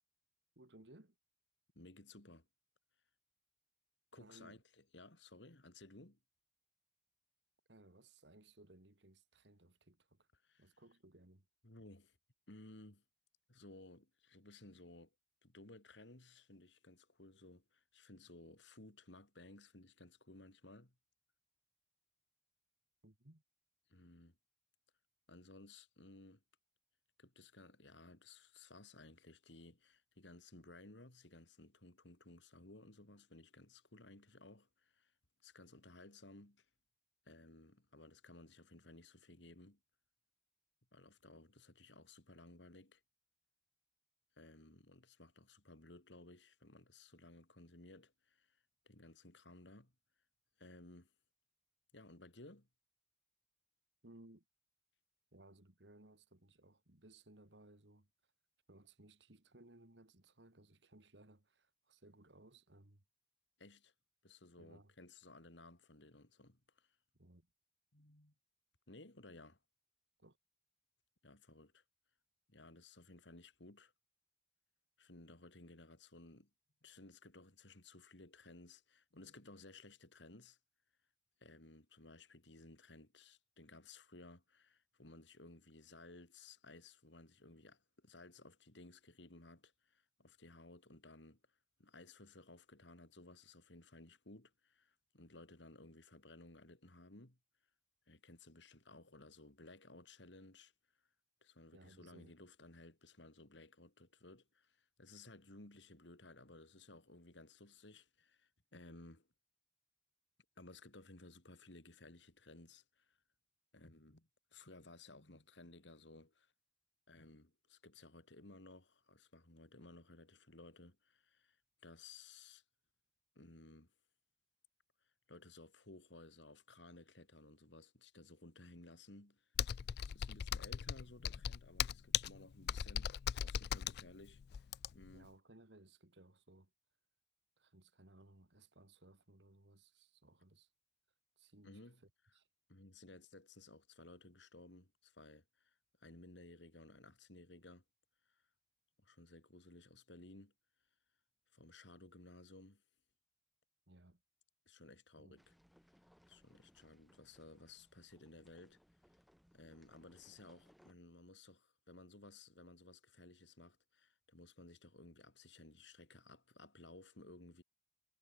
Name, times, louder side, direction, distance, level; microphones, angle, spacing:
voice 1, 0.6-1.2 4.2-4.6 7.7-10.3 10.6-11.5 23.0-23.4 54.0-54.4 55.3-58.3 58.7-63.0 64.6-64.9 67.1-67.5 70.2-70.4 101.7-102.3 135.1-136.7 137.6-140.7 141.4-142.5 153.9-154.2 155.2-155.4, right 2 dB, 70° right, 2.5 m, -62 dB
voice 2, 1.7-2.5 4.1-6.2 10.4-10.7 11.6-12.2 12.5-13.0 13.5-15.1 15.4-20.9 23.9-24.4 25.3-26.4 27.2-35.1 35.4-36.7 37.2-39.8 40.9-43.0 44.4-48.6 48.8-49.9 50.6-51.1 51.9-52.7 63.6-63.9 64.2-67.0 67.9-68.3 68.9-69.6 71.2-71.8 72.5-73.9 75.0-76.5 76.8-80.6 81.4-91.4 91.8-97.4 98.1-100.7 101.4-109.3 110.6-113.2 113.7-116.5 117.1-122.6 123.3-123.9 125.3-129.5 130.0-134.4 134.9-135.3 141.6-142.0 142.7-147.8 148.3-148.4 149.0-150.5 151.5-152.8 154.7-155.5 156.3-158.8 159.5-167.6, left 2 dB, 80° left, 3.0 m, -58 dB
Computer keyboard, 129.6-135.2, left 10 dB, 60° left, 0.3 m, -38 dB
sound 1, 155.4-160.9, equal, ahead, 1.1 m, -70 dB
head